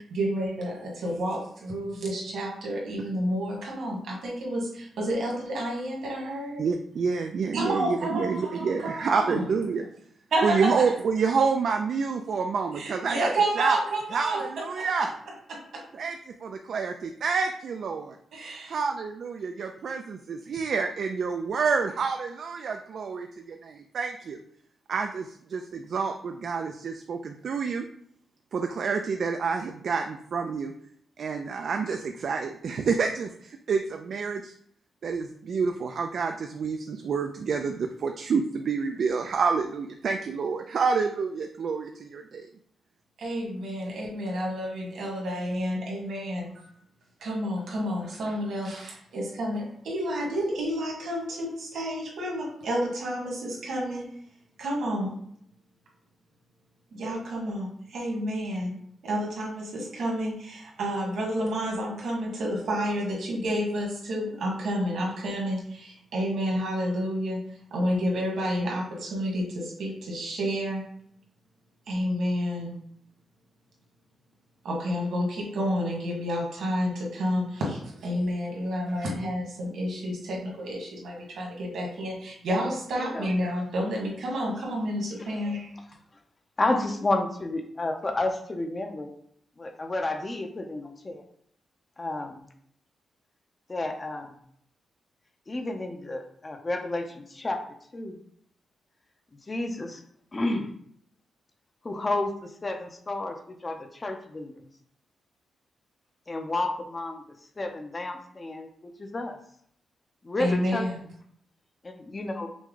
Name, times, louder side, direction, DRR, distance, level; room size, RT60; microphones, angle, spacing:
voice 1, 0.0-6.6 7.5-9.5 10.3-10.9 12.8-15.1 15.5-15.8 18.3-18.8 43.2-46.7 47.2-54.0 54.6-55.1 56.9-58.8 59.0-70.8 71.9-72.8 74.6-85.7 110.4-111.0, equal, 75° right, -2 dB, 1.7 m, -30 dB
voice 2, 6.6-9.8 10.4-13.8 14.1-15.1 15.9-18.2 18.7-24.4 24.9-27.9 28.5-30.7 31.2-34.5 35.0-42.5, right 5 dB, 55° right, 5 dB, 0.4 m, -28 dB
voice 3, 83.0-83.3 85.2-85.6 86.6-89.1 89.6-91.2 92.0-92.4 93.7-94.4 95.5-97.6 97.9-98.2 99.5-100.0 100.3-100.7 101.8-104.6 106.3-107.2 107.6-109.4 110.2-110.9 111.8-112.5, left 2 dB, 25° left, 5 dB, 0.6 m, -31 dB
6.0 x 2.2 x 3.8 m, 0.66 s
wide cardioid pair, 145°, 0 cm